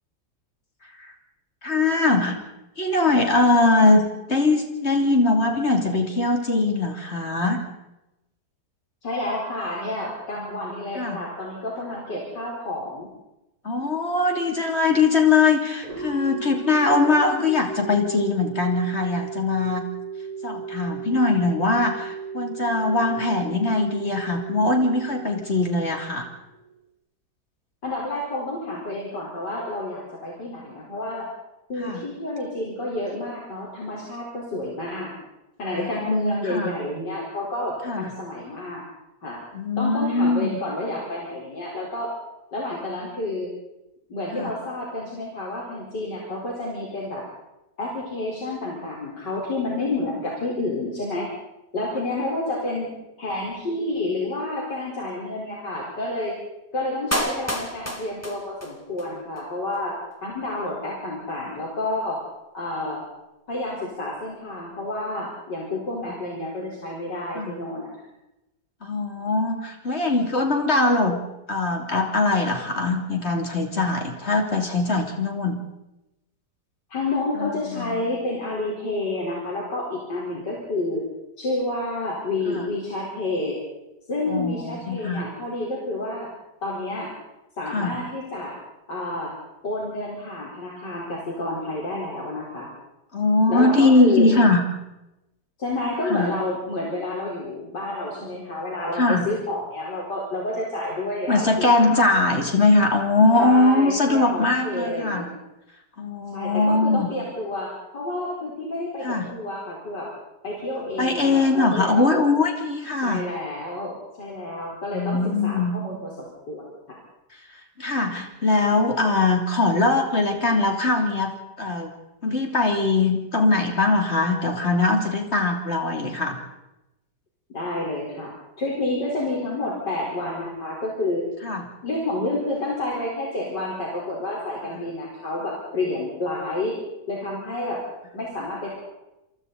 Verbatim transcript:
ค่ะพี่หน่อยเอ่อได้ได้ยินมาว่าพี่หน่อยจะไปเที่ยวจีนเหรอคะใช่แล้วค่ะเนี่ยกำลังวันนี้เลยค่ะค่ะตอนนี้ก็กำลังเก็บข้าวของโอ้ดีจังเลยดีจังเลยคือทริปหน้าอ้นว่าอ้นก็อยากจะไปจีนเหมือนกันนะคะอยากจะมาสอบถามพี่หน่อยหน่อยว่าควรจะวางแผนยังไงดีอะค่ะเพราะว่าอ้นยังไม่เคยไปจีนเลยอะค่ะอันดับแรกคงต้องถามตัวเองก่อนค่ะว่าเราอยากจะไปที่ไหนนะเพราะว่าคือค่ะที่เที่ยวในจีนก็เยอะมากเนาะธรรมชาติก็สวยมากขณะเดียวกันเมืองใหญ่ๆค่ะอย่างเงี้ยเขาก็ทันสค่ะมัยมากค่ะอืต้องต้องถามตัวเองก่อนมว่าอยากไปไหนอย่างเงี้ยแล้วก็แล้วหลังจากนั้นคือเหมือนที่เราทค่ะราบกันใช่ไหมคะว่าทางจีนเนี่ยเขาก็จะมีเป็นแบบแอปพลิเคชันต่างๆของเขาที่มันไม่เหมือนกับที่อื่นใช่ไหม แล้วทีเนี้ยไม่ว่าจะเป็นแผนที่หรือว่าการจ่ายเงินเนี่ยค่ะก็เลยก็เลยต้องใช้เวลาในการเตรียมตัวพอสมควรค่ะเพราะว่าทั้งดาวน์โหลดแอปต่างๆแล้วก็เอ่อพยายามศึกษาเส้นทางเพราะว่าอย่าง Google Map อะไรเงี้ยก็จะใช้ไม่ได้ที่ค่ะโน่นนะคะ อ๋อแล้วอย่างนี้ก็ต้องดาวน์โหลดเอ่อแอปอะไรเหรอคะในการใช้จ่ายถ้าไปใช้จ่ายที่นู่นทางโน้นเขาจะใช้เป็น Alipay นะคะแล้วก็อีกอันหนึ่งก็คือชื่อว่า V ค่ะ WeChat Pay ซึ่ง อ๋อ WeChat Pay เนี่ยค่ะข้อดีก็คือว่าตอนเนี้ยสามารถค่ะที่จะอ่าโอนเงินผ่านธนาคารกสิกรไทยได้แล้วนะคะอ๋อแล้วดีก็คือดีค่ะใช่ไหมก็เหมือนเราค่ะเหมือนเวลาเราอยู่บ้านเราใช่ไหมคะเวลาเราไปซื้อค่ะของเนี้ยเราก็เราก็จะจ่ายด้วยเหมือนสแกน คิว อาร์ จ่ายใช่ไหมคะอ๋อใช่อ๋อสะดวกใช่เราต้องมากเลยค่ะเค อ๋อใช่แต่ก็คือต้องเตรียมตัวเพราะว่าคือพี่ไม่ได้ไปกับทัค่ะวร์ค่ะคือแบบไปเที่ยวเอไปเองงเหรอคะโอ้ยโอ้ยดีค่ะใช่แล้วใช่แล้วก็เลอืยต้องศึกษาข้อมูลมพอสมควรค่ะค่ะแล้วเอ่อขอลอกเลยละกันแล้วคราวเนี้ยเอ่อคุณพี่ไปตรงไหนบ้างเหรอคะเดี๋ยวคราวหน้าเราจะได้ตามรอยเลยค่ะได้เลยค่ะทริปนี้ก็จะมีทั้งหมดแปดวันนะคะก็คือค่ะเรื่องของเรื่องคือตั้งใจไว้แค่เจ็ดวันแต่ปรากฏว่าสายการบินนะเขาแบบเปลี่ยนไฟลท์เลยทำให้แบบไม่สามารถไป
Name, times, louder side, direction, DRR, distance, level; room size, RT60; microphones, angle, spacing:
voice 1, 1.6-2.4 2.8-4.0 4.3-7.6 11.0-11.2 13.6-19.8 20.4-26.3 31.8-32.0 35.7-36.7 37.8-38.1 39.5-40.6 44.3-44.5 67.3-67.6 68.8-71.2 71.5-75.6 77.3-78.0 82.5-82.6 84.3-85.3 87.7-87.9 93.1-94.6 96.1-96.3 99.0-99.3 101.3-105.3 106.0-107.1 109.0-109.3 111.0-113.2 114.9-115.7 117.8-121.3 121.6-121.9 122.2-126.4 131.4-131.6 134.7-134.8, left 3 dB, 40° left, 3 dB, 3.4 m, -21 dB
voice 2, 9.0-13.1 27.8-31.3 31.7-35.1 35.6-38.8 39.2-39.4 39.8-42.1 42.5-43.5 44.1-47.2 47.8-51.3 51.7-52.9 53.2-56.3 56.7-60.0 60.2-62.2 62.5-63.0 63.5-67.9 76.9-81.0 81.4-83.6 84.1-86.3 86.6-87.1 87.6-88.5 88.9-89.3 89.6-92.7 93.5-94.3 95.6-102.1 103.3-105.3 106.3-110.1 110.4-112.2 113.0-116.7 127.5-128.3 128.6-131.2 131.8-136.8 137.1-137.8 138.1-138.8, left 2 dB, 85° left, -4 dB, 5.2 m, -29 dB
sound 1, 15.8-26.5, right 3 dB, 30° right, 6.6 m, -35 dB
Clapping, 57.1-59.1 59.4-59.5, equal, 10° left, 2.5 m, -29 dB
28.5 x 23.5 x 4.2 m, 0.92 s
omnidirectional pair, 1.8 m